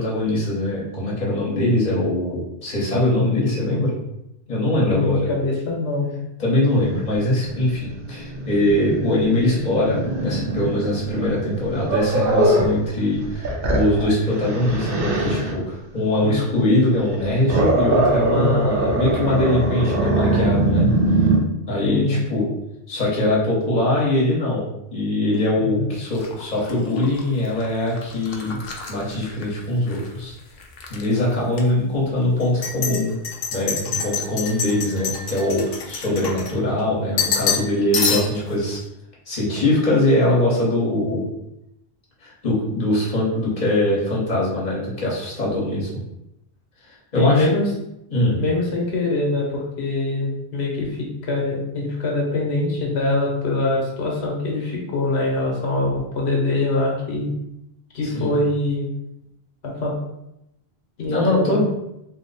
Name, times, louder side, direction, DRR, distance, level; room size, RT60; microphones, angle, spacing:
voice 1, 0.0-4.0 4.5-5.3 6.4-20.9 21.2-21.3 21.7-22.5 22.9-30.3 30.9-33.1 33.5-38.8 39.3-41.3 42.2-45.9 46.8-47.5 48.1-48.4 58.1-58.3 61.1-61.6, left 1 dB, 40° left, -4 dB, 1.1 m, -22 dB
voice 2, 4.9-6.1 16.2-16.6 18.3-18.7 21.8-22.2 25.6-25.9 47.1-47.6 48.4-57.3 57.9-58.9 59.6-59.9 61.0-61.6, left 2 dB, 90° left, -2 dB, 1.1 m, -23 dB
Growling, 6.6-12.8 13.2-15.6 17.0-21.4, right 2 dB, 60° right, 0.9 m, -22 dB
sound 1, 26.1-30.1 30.4-31.1 31.5-31.6 32.4-36.8 37.2-37.7 37.9-38.5, left 6 dB, 70° left, 0.7 m, -28 dB
3.0 x 2.1 x 4.0 m, 0.85 s
omnidirectional pair, 1.1 m